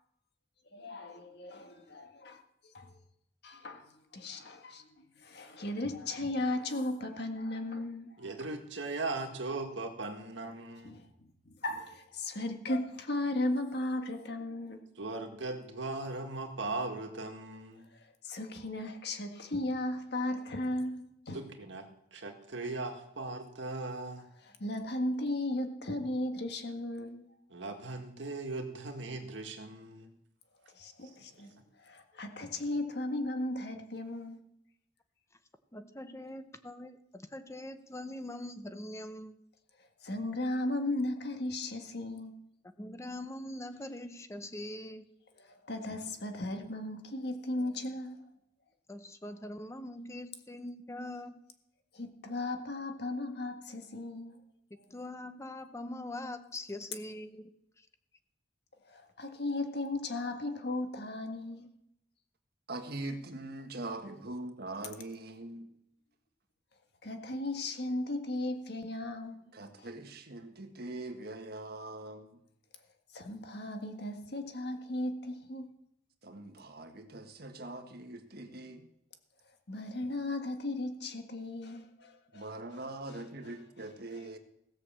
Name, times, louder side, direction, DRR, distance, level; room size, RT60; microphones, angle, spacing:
voice 1, 0.7-2.3 3.4-8.2 10.8-14.8 17.9-21.4 24.4-27.3 30.7-31.5 31.8-34.4 40.0-42.4 45.4-48.2 51.9-54.4 58.9-61.7 67.0-69.5 69.8-69.9 73.1-75.7 79.7-82.8 83.1-83.2, left 1 dB, 60° left, 5 dB, 1.7 m, -36 dB
voice 2, 8.2-10.9 15.0-17.9 21.3-24.3 27.5-30.1 31.2-31.3, right 3 dB, 85° right, 4 dB, 1.9 m, -38 dB
voice 3, 35.7-39.3 42.8-45.1 48.9-51.4 54.9-57.9, left 1 dB, 15° left, 10 dB, 0.7 m, -43 dB
voice 4, 62.7-65.7 69.5-72.3 76.2-78.9 82.3-84.4, right 2 dB, 55° right, 6 dB, 1.5 m, -42 dB
16.5 x 6.6 x 7.5 m, 0.81 s
head